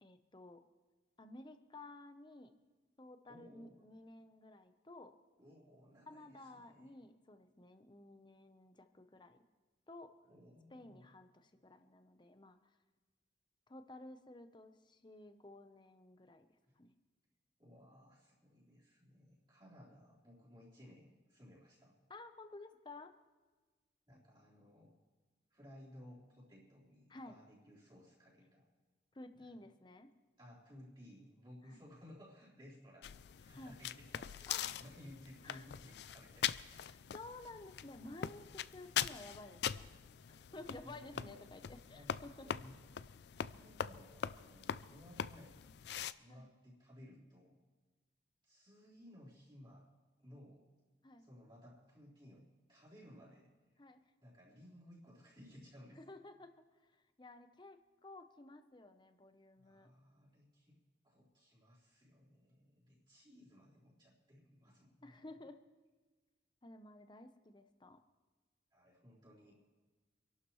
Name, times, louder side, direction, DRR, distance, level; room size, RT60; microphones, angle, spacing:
voice 1, 0.0-0.6 1.2-2.5 3.0-5.1 6.1-9.4 9.9-10.1 10.7-12.6 13.7-16.5 16.8-16.9 22.1-23.1 27.1-27.4 29.1-30.1 31.7-31.8 33.5-33.7 34.5-34.6 35.4-35.6 36.9-39.9 40.3-42.5 46.3-46.5 51.0-51.3 53.8-54.0 56.0-56.9 57.2-59.9 65.0-65.6 66.6-68.0, left 2 dB, 25° left, 8 dB, 0.8 m, -54 dB
voice 2, 3.3-3.8 5.4-6.9 10.3-11.1 16.7-16.8 17.6-21.9 24.1-24.9 25.5-28.6 29.3-29.5 30.4-36.8 40.5-41.4 41.9-42.8 43.4-45.8 46.2-47.6 48.4-49.9 50.2-50.7 51.2-53.5 54.2-56.0 59.6-60.8 61.0-65.2 68.7-69.5, left 1 dB, 25° right, -8 dB, 3.9 m, -59 dB
sound 1, 33.0-46.1, left 9 dB, 65° left, 0.4 m, -43 dB
26.0 x 12.0 x 3.2 m, 1.3 s
head